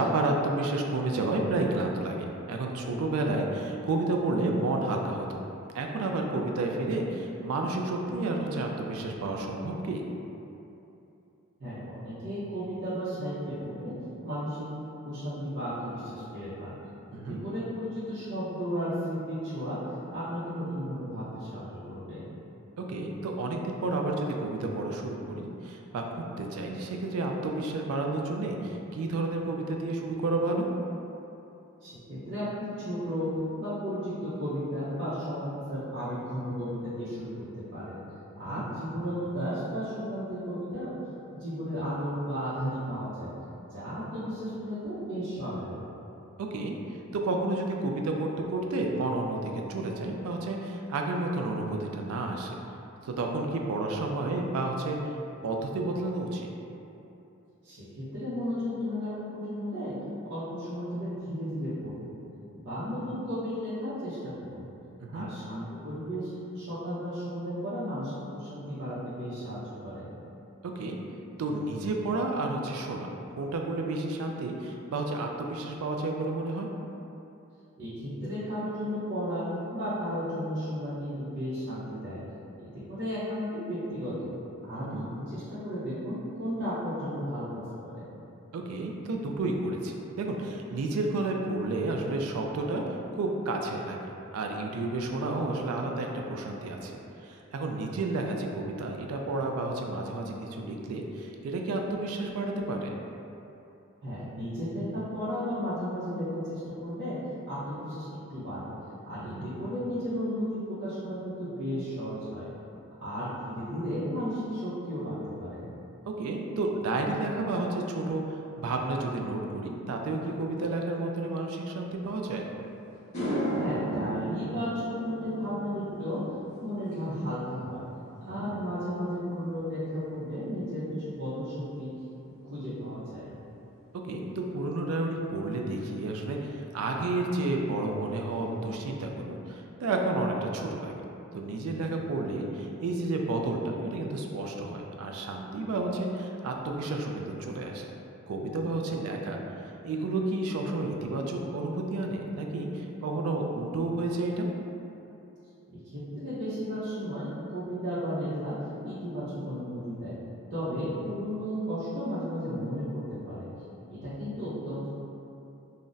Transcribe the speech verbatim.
আবার আত্মবিশ্বাস কমে যাওয়ায় প্রায় ক্লান্ত লাগে। এখন ছোটবেলায় কবিতা পড়লে মন হালকা হতো, এখন আবার কবিতায় ফিরে মানসিক শক্তি আর হচ্ছে আত্মবিশ্বাস পাওয়া সম্ভব কি? হ্যাঁ, অনেকে কবিতা বা সাহিত্য পড়ে মানসিক প্রশান্তি বা আত্মবিশ্বাস ফিরে পান। হুম। জীবনের পরিচিত শব্দ আর স্মৃতির ছোঁয়া আপনাকে নতুন ভাবে ভাবতে সাহায্য করবে। ওকে, তো অনেকদিন পর আবার যদি কবিতা পড়া শুরু করি বা করতে চাই, সেক্ষেত্রে আত্মবিশ্বাস বাড়ানোর জন্য কি ধরনের কবিতা দিয়ে শুরু করা ভালো? সেক্ষেত্রে আপনি ছোট বা পরিচিত কবিতা বা সহজ আর আবেগঘন কবিতা দিয়ে শুরু করতে পারেন। আর জীবনানন্দ দাশ বা সুকান্তের কবিতা জীবনের আলো বা আধারই পাওয়া যায়, যা আত্মবিশ্বাস ফেরাতে বেশ সহায়ক। ওকে, তো কখনো যদি কবিতা পড়তে পড়তে মন অন্যদিকে চলে যায় বা হচ্ছে আগের মতন অনুভূতিটা না আসে, তো তখন কি পড়ার সময় বা হচ্ছে পদ্ধতি বদলানো উচিত? সেক্ষেত্রে মনোযোগ ধরে রাখা কঠিন হলে অল্প সময়ের জন্য ধীরে ধীরে পড়ুন বা নতুন কবির লেখার চেষ্টা করুন। হুম। আর শান্ত পরিবেশ, সকাল বা সন্ধ্যায় পড়া মানসিক প্রশান্তি বাড়াতে বেশ সাহায্য করে। ওকে, তো নিজে পড়া আর হচ্ছে শোনা, কোনটা করলে বেশি শান্তি বা হচ্ছে আত্মবিশ্বাস পাওয়া যায় বলে মনে হয়? এই ক্ষেত্রে কারোর জন্য পড়া বা কারোর জন্য শোনা কিন্তু বেশ শান্তি দেয়। এতে করে একান্তই ব্যক্তিগত। আর হুম। দুটোই চেষ্টা করে দেখুন কোনটা আপনার জন্য ভালো কাজ করে। ওকে, তো দুটোই করেছি। দেখুন, নিজের গলায় পড়লে আসলে শব্দটা খুব কাছের লাগে। আর ইউটিউবে শোনাও আসলে আলাদা একটা প্রশান্তি আছে। এখন নিজের লেখা যে কবিতা, এটা পড়া বা হচ্ছে মাঝে, মাঝে কিছু লিখলে এটা কি আত্মবিশ্বাস বাড়াতে পারে? হ্যাঁ, নিজের লেখা পড়া বা মাঝে মাঝে লেখার চেষ্টা করলে আত্মবিশ্বাস একটু বাড়ে। আর এতে করে নিজের অনুভূতি প্রকাশ করা কিন্তু বেশ সহজ হয়। আর ধীরে ধীরে মানসিক শক্তিও বাড়তে পারে। ওকে, তো ডায়েরি লেখা বা হচ্ছে ছোট ভাবনা যদি নোট করি, তাতেও কি কবিতা লেখার মতনই মানসিক শান্তি পাওয়া যায়? হ্যাঁ, ডায়েরি বা ছোট নোটে ভাবনা লিখলেও মনের ভার হালকা হয়। আর মাঝে মাঝে পুরনো লেখা পড়লে নিজের কিছু বোধ শক্তি খুঁজে পাওয়া যায়। ওকে, তো পুরোনো ডায়েরি পড়লে দেখি আসলে আগের যে বড় মনে হওয়া দুশ্চিন্তাগুলো, তা এখন অনেকটা ছোট লাগে। তো নিজের লেখা পড়লে এই যে যে বদলটা, এটা কিন্তু স্পষ্ট হয় আর শান্তি বা হচ্ছে আত্মবিশ্বাসও কিন্তু চলে আসে। কবিতা বা হচ্ছে লেখা, এগুলো কি সবসময় ইতিবাচক অনুভূতি আনে নাকি কখনো উল্টোও হয়ে যায় এটা? এক্ষেত্রে বেশিরভাগ সময় কবিতা বা লেখা ইতিবাচক অনুভূতি দেয়। তবে পুরনো কষ্ট মাঝে মাঝে মনে পড়তে পারে। এটা কিন্তু তথ্য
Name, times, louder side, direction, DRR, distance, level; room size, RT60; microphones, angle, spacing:
voice 1, 0.0-5.4 5.7-10.0 17.1-17.4 22.8-30.7 38.4-38.6 46.5-46.8 47.1-52.5 53.0-55.0 55.4-56.5 65.0-65.3 70.6-71.0 71.4-73.1 73.4-76.7 84.8-85.0 88.5-94.0 94.3-97.0 97.2-102.9 109.2-109.5 116.2-122.4 128.3-128.5 134.1-140.9 141.3-147.9 148.3-149.4 149.8-154.5, right 2 dB, 90° right, 1 dB, 0.3 m, -31 dB
voice 2, 11.6-13.9 14.2-14.7 15.0-16.7 17.2-19.8 20.1-22.2 31.8-33.3 33.6-37.5 37.7-38.0 38.4-40.9 41.3-43.3 43.7-45.8 57.6-59.9 60.3-62.1 62.5-64.7 65.1-66.3 66.5-70.1 77.8-79.4 79.7-82.2 82.9-84.4 84.7-88.1 104.0-107.2 107.5-108.7 109.1-112.5 113.0-115.7 123.6-126.2 126.6-127.8 128.3-131.9 132.4-133.3 155.9-158.5 158.8-160.1 160.5-163.5 164.0-164.9, equal, 60° right, -14 dB, 0.7 m, -34 dB
sound 1, 122.9-131.4 131.7-132.2 135.8-135.9 137.5-137.6 137.9-138.0 138.3-138.8, equal, 35° left, 1.2 m, -37 dB
3.8 x 2.1 x 2.5 m, 2.8 s
head